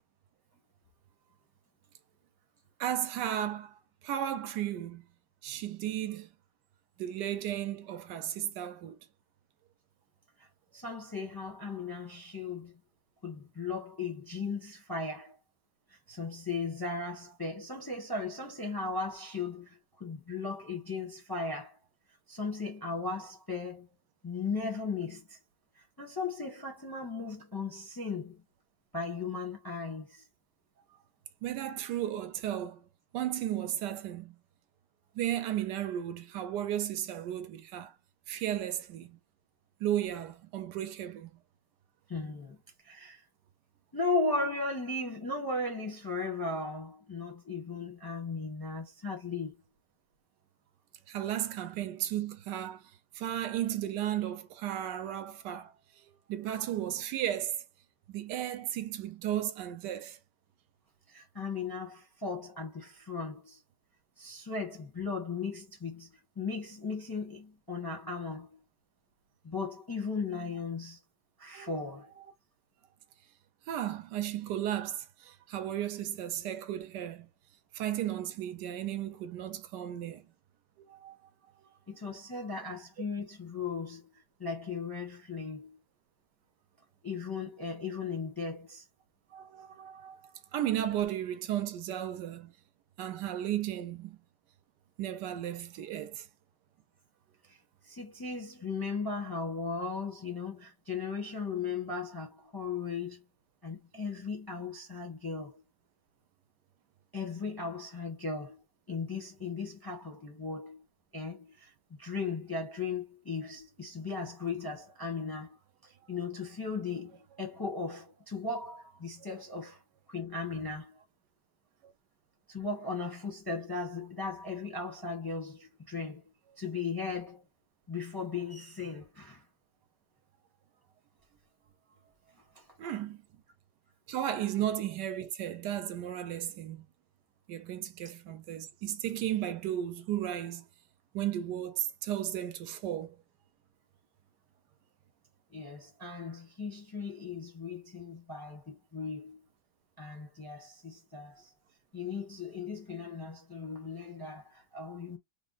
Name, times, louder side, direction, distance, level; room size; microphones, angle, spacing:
voice 1, 2.8-5.1 5.4-6.3 7.0-9.0 31.4-32.8 33.1-34.4 35.1-37.9 38.3-39.2 39.8-41.3 51.1-52.8 53.1-55.7 56.3-57.6 58.1-60.2 71.5-71.8 72.2-72.3 73.7-77.3 77.7-80.2 80.8-81.2 89.3-92.5 93.0-94.2 95.0-96.3 132.8-133.2 134.1-136.8 137.5-140.7 141.1-143.2, right 11 dB, 80° right, 1.2 m, -34 dB
voice 2, 10.7-12.7 13.2-15.4 15.9-21.8 22.3-23.9 24.2-25.4 25.8-28.4 28.9-30.2 42.1-42.6 42.8-43.2 43.9-49.5 61.1-63.6 64.2-66.1 66.4-68.6 69.4-71.0 71.4-72.1 81.9-84.1 84.4-85.8 87.0-88.8 97.5-97.6 97.8-103.2 103.6-105.6 107.1-108.6 108.9-110.8 111.1-115.6 115.8-119.8 120.1-121.0 122.5-126.2 126.6-127.4 127.9-129.4 132.5-132.9 134.6-134.7 145.5-149.4 150.0-151.5 151.9-155.2, left 4 dB, 20° left, 0.6 m, -37 dB
3.4 x 2.1 x 3.8 m
omnidirectional pair, 1.8 m